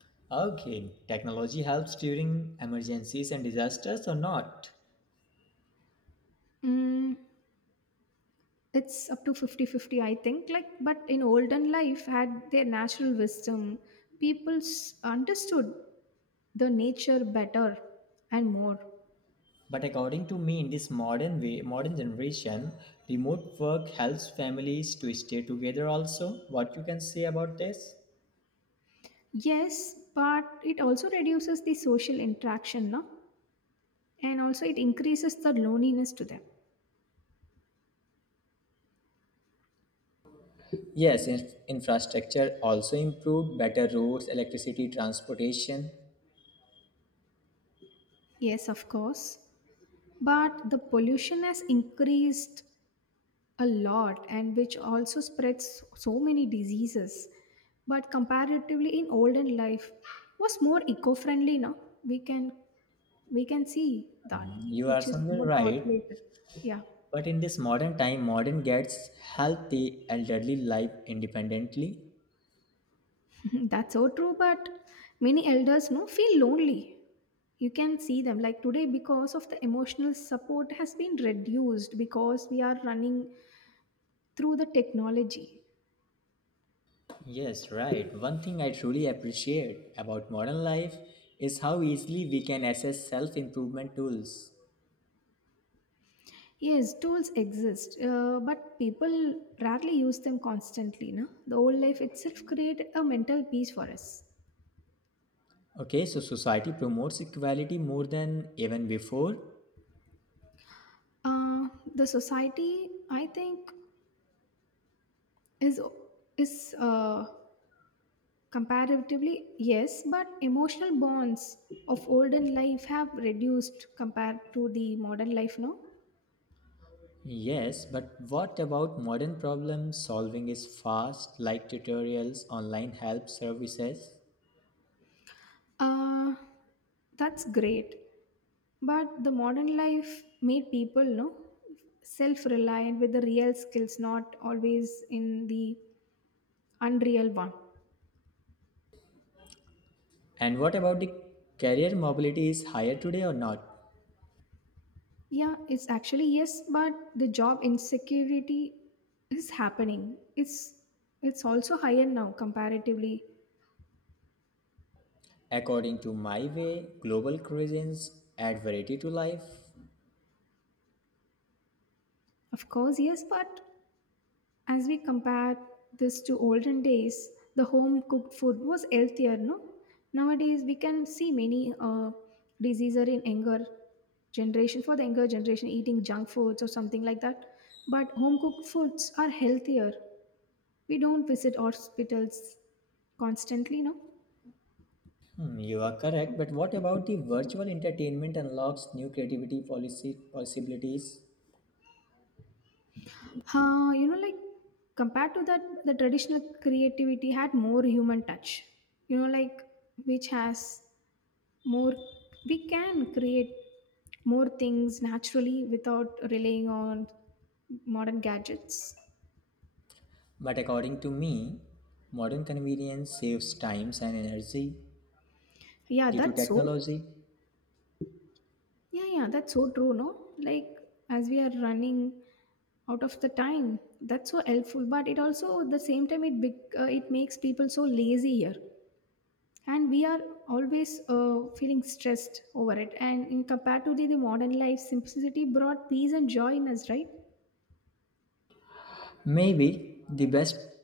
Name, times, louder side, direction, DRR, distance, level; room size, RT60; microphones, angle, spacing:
voice 1, 0.3-4.7 19.7-27.9 40.2-45.9 64.3-65.9 66.5-66.7 67.1-72.0 87.1-91.0 91.4-94.5 105.7-109.4 121.7-121.8 127.2-134.1 149.4-149.5 150.4-151.1 151.6-153.8 165.5-168.1 168.4-169.5 169.8-169.9 195.4-201.2 203.2-203.4 220.4-221.6 222.1-224.8 226.1-227.0 228.0-228.1 248.7-250.5, left 1 dB, 25° left, 9 dB, 1.2 m, -31 dB
voice 2, 6.6-7.2 8.7-13.8 14.2-15.7 16.5-17.8 18.3-18.8 29.3-29.9 30.2-33.0 34.2-36.4 48.4-49.3 50.2-52.5 53.6-57.1 57.9-61.7 62.0-62.5 63.3-64.0 64.3-64.5 64.9-65.0 65.3-66.0 66.6-66.8 73.4-74.6 74.9-76.8 77.6-83.3 84.4-85.5 96.3-104.0 110.7-110.8 111.2-113.6 115.6-115.9 116.4-117.3 118.5-121.5 121.9-123.7 124.0-125.8 135.8-136.4 137.2-137.8 138.8-141.3 141.6-141.7 142.2-145.7 146.8-147.5 155.3-158.7 159.3-160.6 161.2-163.2 172.5-173.5 174.7-175.6 176.0-177.2 177.6-179.6 180.1-182.1 182.6-183.7 184.3-187.3 187.7-189.9 190.9-192.3 193.2-193.9 203.0-204.4 205.0-208.6 209.1-209.5 210.0-210.7 211.6-212.1 212.4-213.5 214.2-217.1 217.7-218.9 225.6-226.7 228.9-230.7 231.1-232.1 232.9-238.6 239.7-242.3 242.5-247.1, left 2 dB, 80° left, 11 dB, 1.4 m, -28 dB
26.5 x 21.0 x 9.8 m, 0.77 s
head